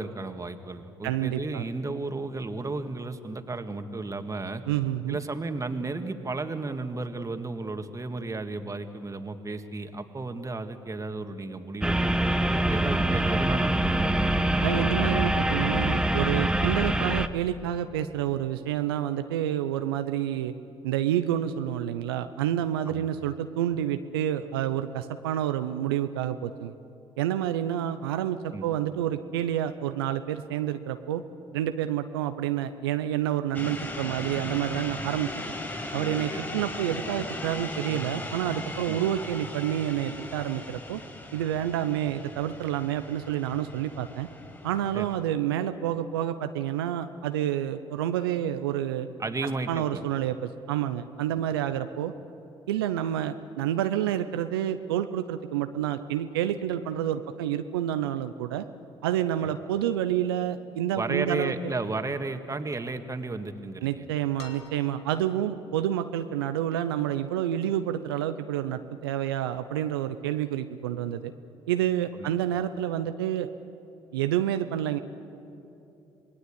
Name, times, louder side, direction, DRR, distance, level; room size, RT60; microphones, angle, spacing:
voice 1, 0.0-4.6 5.1-12.0 12.3-14.1 22.9-23.1 28.5-28.7 36.3-36.4 38.9-39.0 44.9-45.1 49.2-50.0 51.4-51.5 61.0-64.1 72.2-72.3, right 3 dB, 25° right, 7 dB, 1.9 m, -33 dB
voice 2, 1.0-1.7 4.7-5.2 14.6-20.5 20.8-26.7 27.2-31.2 31.5-35.3 35.9-41.0 41.3-44.3 44.6-49.1 49.7-52.1 52.7-58.6 59.0-61.5 63.8-71.3 71.7-73.5 74.1-75.0, right 11 dB, 90° right, 9 dB, 0.6 m, -29 dB
sound 1, 11.8-17.3, right 1 dB, 5° right, 1.2 m, -24 dB
sound 2, 33.5-45.2, left 2 dB, 20° left, 6.3 m, -38 dB
sound 3, 64.4-65.4 66.9-67.0, left 5 dB, 85° left, 1.8 m, -48 dB
27.0 x 19.5 x 8.5 m, 2.8 s
hypercardioid pair, 50°, 12 cm